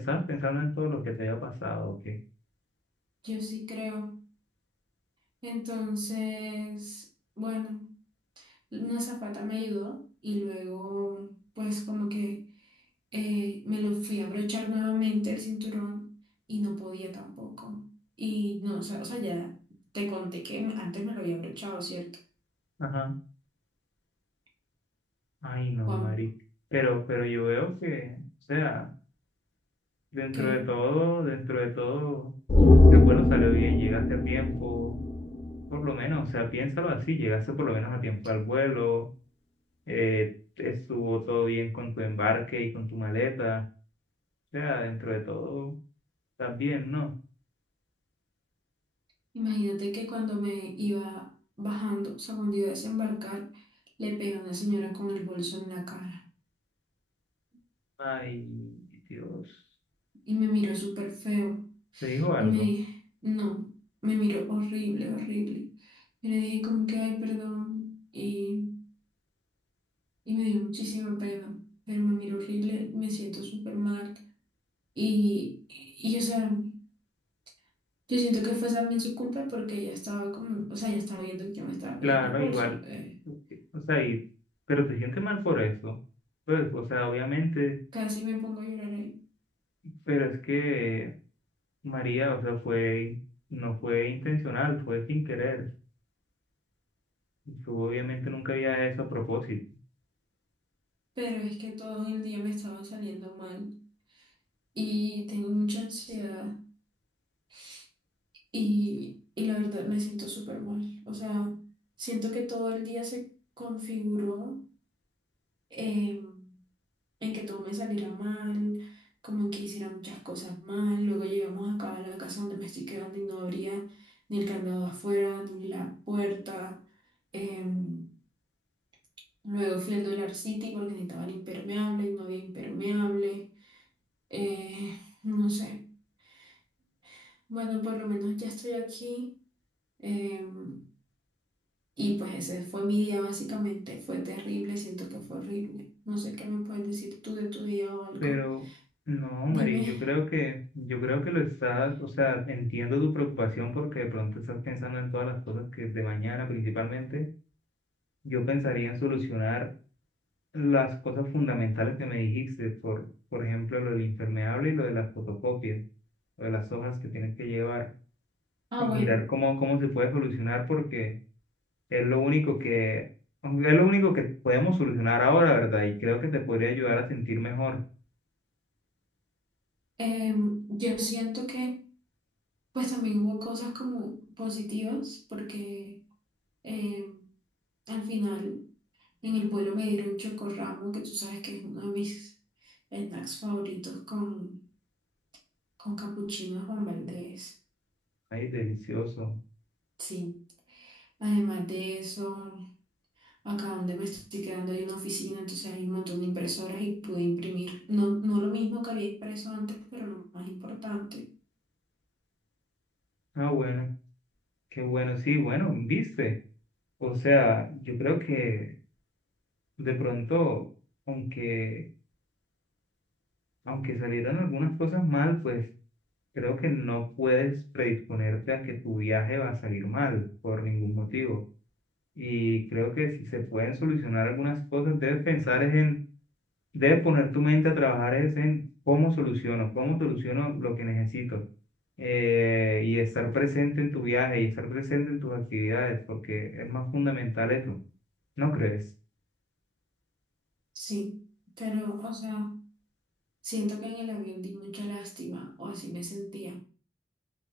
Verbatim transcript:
¿Estabas pensando en todo lo que te había pasado o qué? Yo sí creo. Entonces, bueno, una zapata me ayudó y luego, pues como que eh, me lo fui a abrochar nuevamente el cinturón y no podía tampoco. Y no, o sea, o sea, ya te conté que antes me lo había abrochado, ¿cierto? Ajá. Ay, no, Juan, Mari. Pero, pero yo veo que, o sea, dentro de ¿qué? todo, dentro de todo, el vuelo salió bien, llegaste a tiempo, por lo menos, o sea, piénsalo así, llegaste por lo menos a tiempo al vuelo, eh, estuvo todo bien con tu embarque y con tu maleta, o sea, dentro de todo, estás bien, ¿no? Imagínate que cuando me iba bajando, o sea, cuando iba a desembarcar, le pegué a una señora con el bolso en la cara Ay, Dios, y me miró súper feo. ¿te dijo Y me algo? dije, no, me miró horrible, horrible. Y le dije como que, ay, perdón. Y, y me dio muchísima pena, pero me miró horrible, me siento súper mal. Y, y, o sea, yo siento que fue también su culpa porque ella estaba como, o sea, ella estaba viendo que yo me estaba pidiendo el Claro, bolso. igual, eh, o sea, y, pero te sientes mal por eso, pues, o sea, obviamente, casi me pongo a llorar ahí. pero es que María, o sea, fue, no fue intencional, fue sin querer. Tú obviamente nunca había eso a propósito. Pero es que todo el día me estaba saliendo mal y tengo mucha ansiedad y, y la verdad me siento súper mal. O sea, siento que todo el día se configuró em, en que todo me saliera mal, como que hiciera muchas cosas mal. Luego llegamos acá a la casa donde me estoy quedando y no abría ni el candado afuera, ni la puerta. em, Luego fui al Dollar City porque necesitaba el impermeable y no había impermeable. Eh, no sé. Bueno, por lo menos ya estoy aquí. em, y pues ese fue mi día básicamente. Fue terrible, siento que fue horrible. No sé qué me puedes decir tú de tu día o algo. Pero no, Mari, Dime. yo creo que, yo creo que lo estás, o sea, entiendo tu preocupación porque de pronto estás pensando en todas las cosas que de mañana principalmente. Yo pensaría en solucionar las cosas fundamentales que me dijiste, por, por ejemplo, lo del impermeable y lo de las fotocopias, lo de las hojas que tienes que llevar, Ah, y bueno. mirar cómo, cómo se puede solucionar porque es lo único que, es lo único que podemos solucionar ahora, ¿verdad? Y creo que te podría ayudar a sentir mejor. Em, yo siento que pues también hubo cosas como positivas porque em, al final en el vuelo me dieron chocorramo, que tú sabes que es uno de mis snacks favoritos con, con capuchino de Juan Valdez. Ay, delicioso. Sí. Además de eso, acá donde me estoy quedando hay una oficina, entonces hay un montón de impresoras y pude imprimir. No, no lo mismo que había impreso antes, pero lo más importante. Ah, bueno, qué bueno, sí, bueno, viste. O sea, yo creo que de pronto, aunque, aunque salieran algunas cosas mal, pues creo que no puedes predisponerte a que tu viaje va a salir mal por ningún motivo. Y creo que si se pueden solucionar algunas cosas, debes pensar es en, debes poner tu mente a trabajar es en cómo soluciono, cómo soluciono lo que necesito. Eh, y estar presente en tu viaje y estar presente en tus actividades, porque es más fundamental eso, ¿no crees? Sí, pero, o sea, siento que en el avión di mucha lástima, o así me sentía.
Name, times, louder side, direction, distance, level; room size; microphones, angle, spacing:
voice 1, 0.0-2.2 22.8-23.1 25.4-26.3 26.7-28.2 28.5-28.9 30.1-32.3 32.9-34.9 35.7-39.1 39.9-40.3 40.6-43.6 44.5-45.7 46.4-47.1 58.0-59.4 62.0-62.6 82.0-82.8 83.3-83.4 83.9-84.2 84.7-86.0 86.5-87.7 90.1-91.1 91.8-93.1 93.5-95.6 97.5-99.6 148.2-148.6 149.1-157.3 158.2-159.7 160.5-163.1 163.3-165.8 166.4-167.9 168.8-171.1 171.9-173.0 173.4-177.8 198.3-199.4 213.4-213.9 214.7-216.3 217.0-218.7 219.8-220.6 221.1-221.8 223.7-225.6 226.3-231.4 232.2-236.0 236.7-241.4 242.0-247.8 248.4-248.8, left 2 dB, 85° left, 0.8 m, -28 dB
voice 2, 3.2-4.2 5.4-7.1 7.4-7.9 8.4-8.5 8.7-12.4 13.1-16.1 16.5-17.9 18.2-19.5 19.9-22.1 25.9-26.2 30.3-30.7 49.3-51.3 51.6-53.6 54.0-56.2 60.3-61.7 61.9-63.0 63.2-63.7 64.0-68.8 70.3-74.2 75.0-76.8 78.1-83.2 87.9-89.2 98.3-98.4 101.2-103.8 104.8-106.6 107.5-107.8 108.5-111.6 112.0-113.3 113.6-114.6 115.7-116.5 117.2-118.9 119.2-123.9 124.3-126.8 127.3-128.1 129.4-133.5 134.3-135.8 136.4-136.5 137.0-139.4 140.0-140.8 142.0-148.5 149.5-150.1 168.7-169.3 180.0-181.8 182.7-186.0 186.6-187.2 187.9-188.6 189.2-192.3 192.9-194.6 195.8-197.5 200.0-200.4 200.7-202.7 203.4-211.3 250.8-251.2 251.6-252.6 253.4-256.6, left 1 dB, 25° right, 0.8 m, -32 dB
sound 1, 32.5-35.9 36.2-36.3, left 2 dB, 35° left, 0.3 m, -21 dB
3.4 x 2.5 x 3.2 m
head